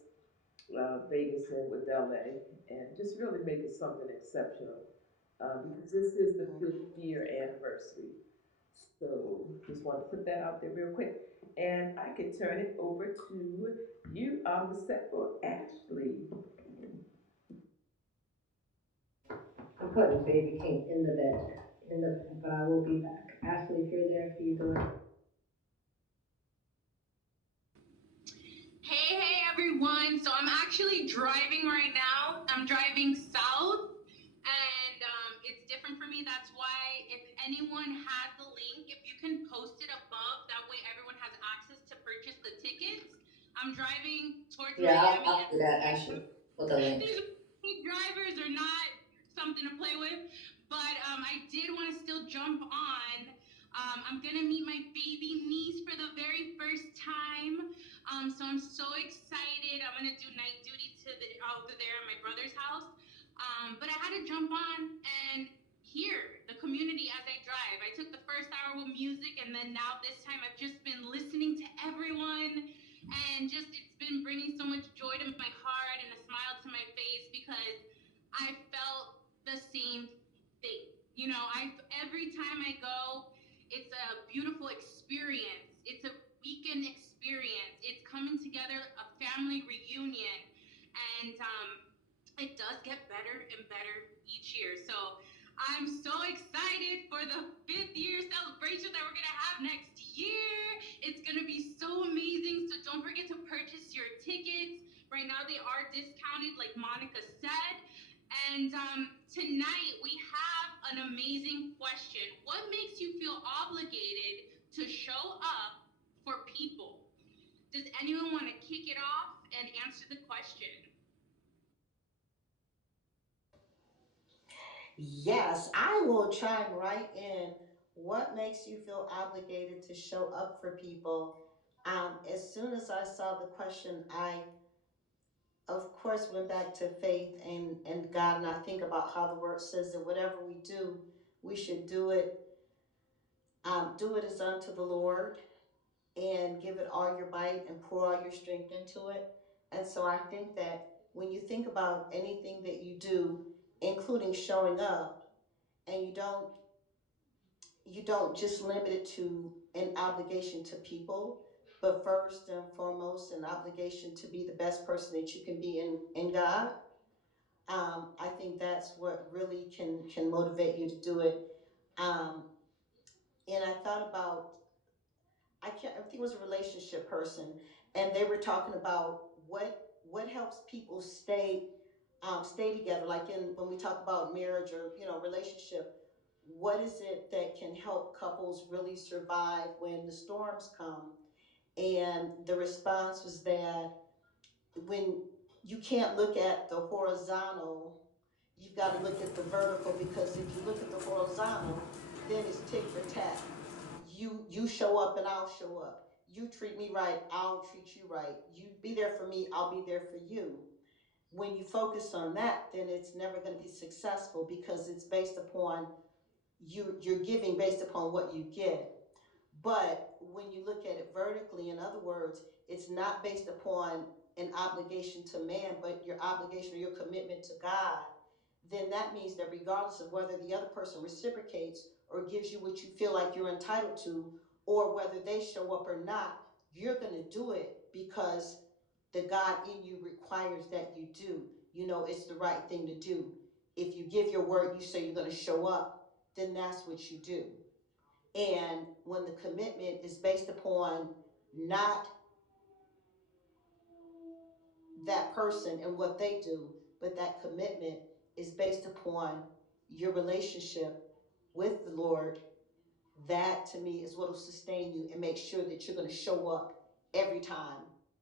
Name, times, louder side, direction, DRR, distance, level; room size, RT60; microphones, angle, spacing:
voice 1, 0.7-2.4 2.7-4.8 5.4-8.1 9.0-11.1 11.6-13.7 14.0-16.2 16.6-16.9, left 1 dB, 35° left, 2 dB, 0.5 m, -37 dB
voice 2, 19.8-21.6 21.9-24.9 44.8-46.2 46.6-47.0, right 1 dB, 40° right, -3 dB, 0.8 m, -31 dB
voice 3, 27.8-45.5 46.1-46.2 46.8-47.2 47.6-48.9 49.3-65.5 65.8-79.1 79.5-80.1 80.6-80.9 81.2-86.1 86.4-91.8 92.4-115.7 116.3-117.0 117.7-120.8, right 6 dB, 70° right, 8 dB, 0.3 m, -38 dB
voice 4, 124.5-127.5 128.0-131.3 131.8-134.4 135.7-141.0 141.4-142.2 143.6-145.3 146.2-149.2 149.7-150.8 151.1-153.4 153.8-155.1 155.9-156.4 157.9-159.5 159.7-161.3 161.7-166.7 167.7-171.3 172.0-172.4 173.5-174.4 175.6-179.7 180.0-181.6 182.2-185.8 186.4-191.1 191.8-193.9 194.7-195.2 195.6-197.9 198.6-201.8 202.2-203.4 203.9-205.9 206.3-210.6 211.3-215.9 216.6-218.8 219.6-222.3 222.7-224.1 224.4-228.1 228.6-231.8 232.1-234.3 234.7-236.3 236.7-237.7 237.9-238.5 239.1-241.4 241.7-243.3 243.8-245.8 246.4-247.5 248.3-251.1 251.5-252.0 253.9-254.5 254.9-256.7 257.0-258.0 258.4-259.4 259.9-260.9 261.5-262.3 263.1-266.6 267.1-267.9, left 1 dB, ahead, -3 dB, 0.7 m, -36 dB
sound 1, 198.8-204.0, left 5 dB, 90° left, 0.3 m, -45 dB
2.4 x 2.3 x 2.2 m, 0.64 s
head